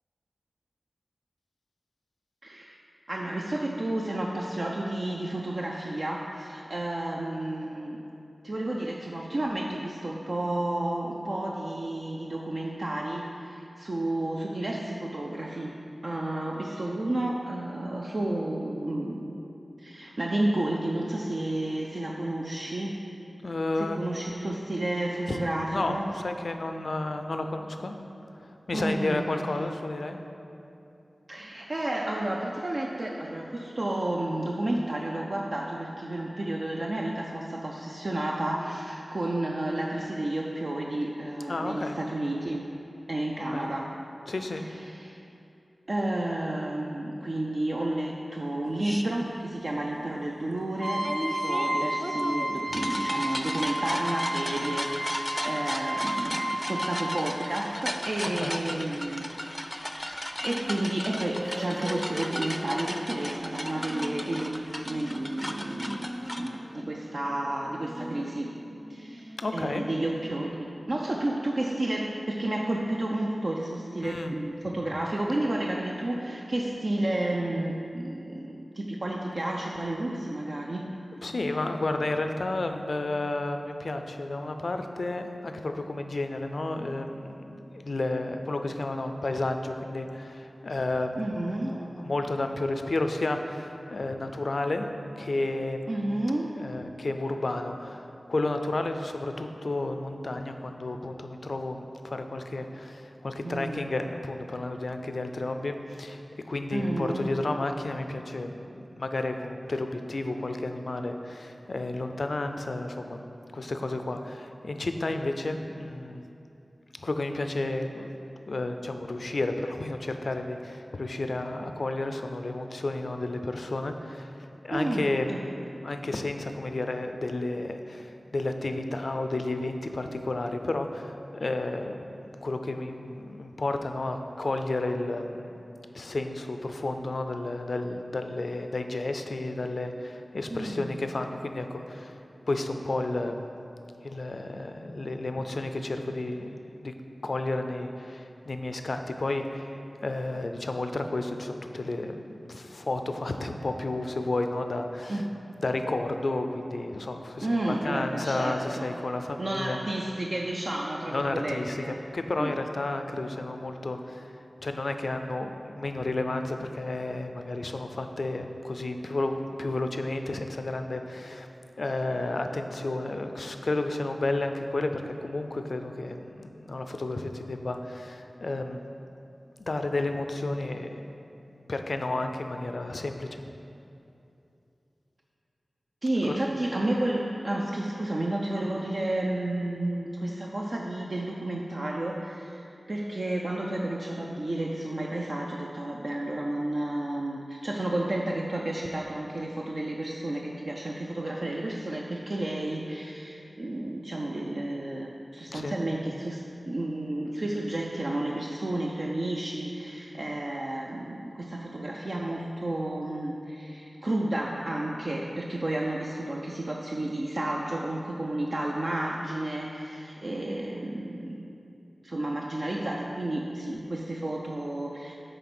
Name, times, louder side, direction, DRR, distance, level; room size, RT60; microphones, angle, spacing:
voice 1, 2.4-2.8 3.1-8.0 8.4-15.8 16.0-19.3 19.8-23.0 23.8-26.1 28.7-29.3 31.3-42.7 43.1-43.9 44.6-45.2 45.9-59.3 59.7-66.1 66.4-68.5 68.9-80.9 91.2-91.9 95.9-96.5 103.4-103.8 106.7-107.4 124.7-125.4 140.5-141.1 155.1-155.2 157.4-158.9 159.4-162.0 162.4-162.6 186.0-221.5 222.0-225.2, right 1 dB, 60° right, -1 dB, 0.5 m, -31 dB
voice 2, 23.4-24.2 25.3-25.4 25.7-27.9 28.4-30.2 41.5-42.0 43.4-43.7 44.3-44.7 52.7-52.8 58.3-58.6 69.4-69.9 74.0-74.3 81.2-91.3 92.0-94.9 95.2-96.0 96.6-113.2 113.5-116.2 117.0-118.1 118.5-125.5 125.8-135.5 135.9-142.2 142.5-143.4 144.0-146.9 147.2-155.3 155.6-159.8 161.0-161.8 162.1-171.5 171.8-178.8 179.6-181.0 181.7-183.4 186.2-186.4 205.5-205.8, left 2 dB, 70° left, 6 dB, 0.4 m, -32 dB
sound 1, 48.8-49.0 51.0-66.5, equal, 10° left, 0.5 m, -36 dB
Trumpet, 50.8-57.2, right 1 dB, 85° right, 1.2 m, -31 dB
sound 2, 60.4-60.9 61.2-66.9 67.6-70.6, equal, 25° right, 0.7 m, -41 dB
8.6 x 3.3 x 6.0 m, 2.8 s
wide cardioid pair, 50°, 0 cm